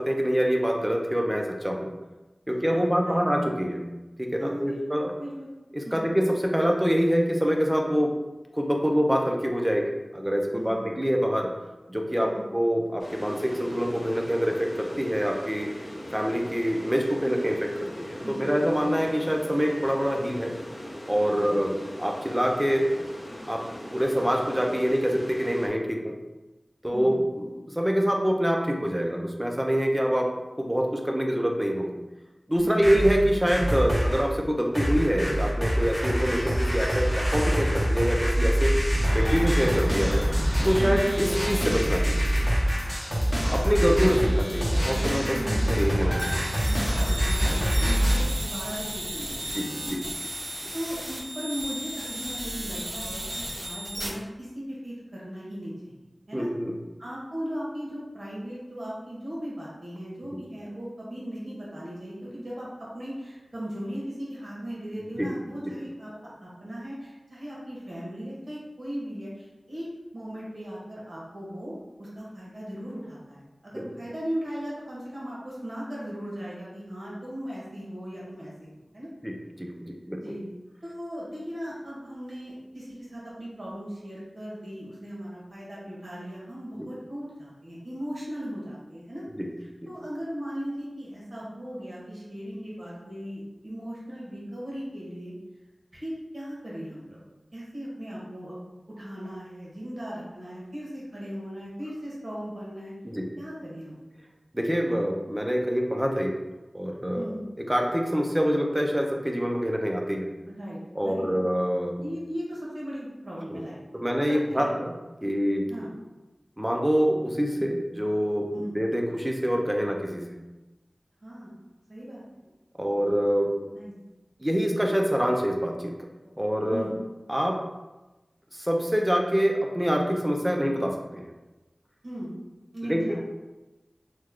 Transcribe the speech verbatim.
हैं कि नहीं यार ये बात गलत थी और मैं सच्चा हूँ। क्योंकि अब वो बात बाहर आ चुकी है, ठीक है ना? तो इसका इसका देखिए सबसे पहला तो यही है कि समय के साथ वो खुद ब खुद वो बात हल्की हो जाएगी। अगर ऐसी कोई बात निकली है बाहर, जो कि आपको आपके मानसिक संतुलन को कहीं न कहीं अगर इफ़ेक्ट करती है, आपकी फैमिली की इमेज को कहीं न कहीं इफ़ेक्ट करती है, तो मेरा ऐसा मानना है कि शायद समय एक बड़ा बड़ा हील है। और आप चिल्ला के आप पूरे समाज को जाके ये नहीं कह सकते कि नहीं मैं ही ठीक हूँ। तो समय के साथ वो अपने आप ठीक हो जाएगा। उसमें ऐसा नहीं है कि अब आपको बहुत कुछ करने की ज़रूरत नहीं होगी। दूसरा यही है कि शायद अगर आपसे कोई गलती हुई है, कि आपने कोई ऐसी इन्फॉर्मेशन किसी ऐसे अकाउंट में शेयर कर दिया या किसी ऐसे व्यक्ति को शेयर कर दिया है, तो शायद इस चीज़ से बचना चाहिए। अपनी गलतियों से सीखना चाहिए और फिर मैं बस यही कहना चाहूँगा। जी, जी। तो पर मुझे कहीं न कहीं लगता है कि आज जो है किसी पे फ़ेथ करना ही नहीं चाहिए, है हुँ, ना? हुँ, आपको जो आपकी जो प्राइवेट जो आपकी जो भी बातें हैं, जो हुँ। भी है वो कभी नहीं बतानी चाहिए क्योंकि जब आप अपनी कमज़ोरियाँ किसी के हाथ में दे देते हो जी, ना, वो जी। चाहे आपका अपना है, चाहे आपकी फैमिली है, चाहे कोई भी है, एक मोमेंट पे आकर आपको वो उसका फ़ायदा ज़रूर उठाता है। अगर फ़ायदा नहीं उठाएगा तो कम से कम आपको सुना कर ज़रूर जाएगा कि हाँ, तुम ऐसी हो या तुम ऐसे हो, है ना? जी, जी, जी, बिल्कुल। जी। तो देखिए ना अब हमने किसी के साथ अपनी प्रॉब्लम शेयर कर दी, उसने हमारा फ़ायदा भी उठा लिया, हम जी, बहुत टूट जाते हैं, इमोशनल हो जाते हैं, है ना? जी, जी। तो अगर मान लीजिए कि ऐसा हो गया कि शेयरिंग के बाद कोई इमोशनल रिकवरी के लिए फिर क्या करें हम लोग? कैसे अपने आप को अब उठाना है, ज़िंदा रखना है, फिर से खड़े होना है, फिर से स्ट्रॉन्ग बनना है, जी। क्या करें हम? देखिए ब मैंने कहीं पढ़ा था ये और हुँ, अ, एक आर्थिक समस्या मुझे लगता है शायद सबके जीवन में कहीं न कहीं आती है। Right, right. और अ, ये ये तो सबसे बड़ी प्रॉब्लम है हाँ, लाइफ़ तो में, मैंने ये सबके पढ़ा लाइफ़ था में। कि हाँ। माँगो उसी से जो हुँ, दे दे खुशी से और कहे ना किसी से। हाँ, सही बात है। और अ, नाइस। यही इसका शायद सारांश है इस बातचीत का। और हुँ, अ, आप सबसे जाके अपनी आर्थिक समस्या नहीं बता सकते हैं। हुँ, ये भी लेकिन बात है।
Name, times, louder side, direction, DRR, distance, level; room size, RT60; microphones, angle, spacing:
voice 1, 0.0-1.9 2.5-3.8 4.2-5.1 5.7-8.1 8.5-9.8 10.1-11.5 11.9-15.7 16.1-20.5 21.1-21.7 22.0-22.8 23.5-23.6 23.9-26.2 26.8-30.3 30.6-32.0 32.5-38.7 39.1-40.2 40.6-42.2 43.5-45.4 45.7-46.4 49.5-49.7 56.3-56.7 65.2-65.3 79.2-80.2 89.4-89.5 103.0-103.3 104.5-106.3 106.7-107.3 107.7-110.3 110.9-112.0 113.5-113.6 113.9-114.9 115.2-115.7 116.6-118.5 118.7-120.2 122.8-123.5 124.4-125.7 126.4-126.9 127.3-127.6 128.5-131.2 132.8-133.1, equal, 10° right, 1 dB, 0.4 m, -25 dB
voice 2, 2.7-3.2 4.4-5.5 5.8-6.0 10.5-10.8 12.2-12.4 18.2-18.6 21.3-21.6 26.9-27.2 32.6-32.9 40.8-41.1 43.1-43.4 45.3-45.8 46.6-50.0 50.7-56.5 57.0-71.7 72.0-79.1 80.2-80.5 80.8-89.2 89.6-95.3 95.9-97.2 97.5-98.6 98.9-102.9 103.4-104.0 107.1-107.4 110.4-111.4 112.0-114.0 114.3-114.7 115.7-115.9 118.5-118.7 121.2-121.5 121.9-122.2 123.7-123.9 126.7-126.9 132.0-132.3 132.7-133.1, equal, 60° right, -7 dB, 1.2 m, -37 dB
sound 1, 13.0-25.7, equal, 55° left, 0.8 m, -40 dB
sound 2, 32.6-34.2 34.8-48.2, equal, 25° left, 0.9 m, -25 dB
sound 3, 46.2-54.1, right 1 dB, 85° right, 0.8 m, -35 dB
3.1 x 2.2 x 3.6 m, 1.1 s
wide cardioid pair, 55°, 0 cm